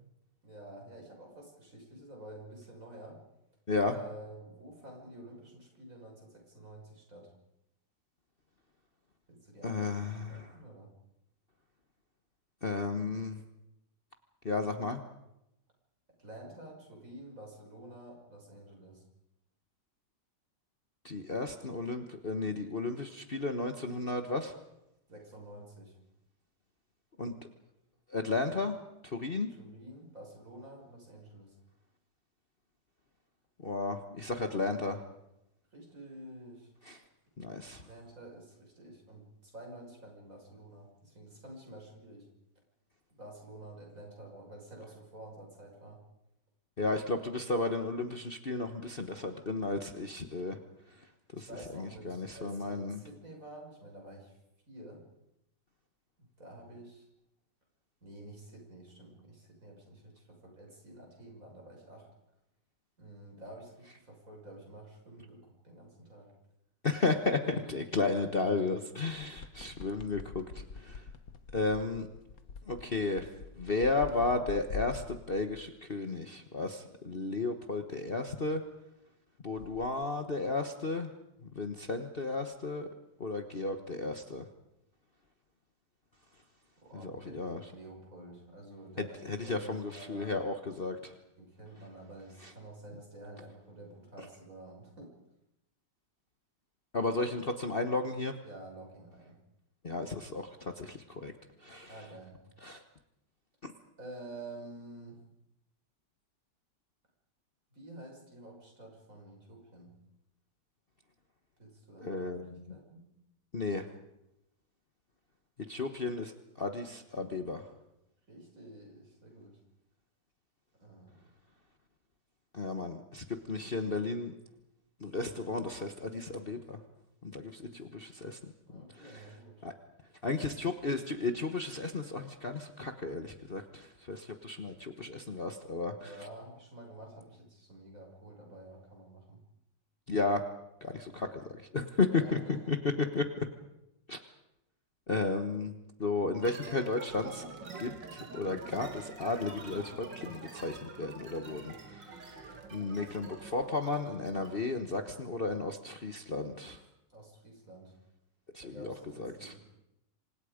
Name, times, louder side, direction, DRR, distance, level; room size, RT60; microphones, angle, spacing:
voice 1, 0.4-3.2 3.8-7.3 9.3-10.9 16.2-19.0 25.1-25.9 29.6-31.5 35.7-36.7 37.8-42.3 43.1-46.0 51.3-54.4 54.7-55.0 56.2-57.1 58.0-62.1 63.0-66.3 67.4-67.8 86.8-90.3 91.4-95.1 98.4-99.4 101.9-102.4 104.0-105.2 107.7-109.9 111.6-113.0 118.3-119.6 120.8-121.3 127.6-127.8 128.7-129.7 136.0-139.4 142.1-142.7 157.1-157.9 158.6-159.6, right 1 dB, 45° right, 1 dB, 6.5 m, -49 dB
voice 2, 9.6-10.5 12.6-13.4 14.4-15.0 21.0-24.5 27.2-27.4 28.1-28.8 29.0-29.5 33.6-35.0 36.9-37.0 37.4-37.8 46.8-50.6 51.3-51.5 51.8-53.0 66.8-67.4 67.7-70.4 70.8-71.0 71.5-72.1 72.7-73.3 73.6-78.6 79.4-81.1 81.5-82.9 83.2-84.4 87.0-87.6 89.0-91.1 96.9-98.4 99.8-101.3 101.6-101.9 102.6-102.8 103.6-103.7 112.0-112.5 113.5-113.9 115.7-117.6 122.5-124.3 125.0-126.8 127.2-128.4 128.7-129.2 129.6-129.7 130.2-136.1 140.1-140.4 140.8-142.4 142.7-142.8 143.1-143.4 144.1-144.2 145.1-147.4 147.8-156.8 158.5-159.5, left 3 dB, 35° left, 6 dB, 1.4 m, -33 dB
sound 1, 69.1-75.7 79.5-79.9, left 4 dB, 55° left, 1.7 m, -46 dB
sound 2, 146.4-154.7, right 4 dB, 85° right, 2.9 m, -47 dB
28.5 x 25.0 x 5.2 m, 0.85 s
omnidirectional pair, 1.9 m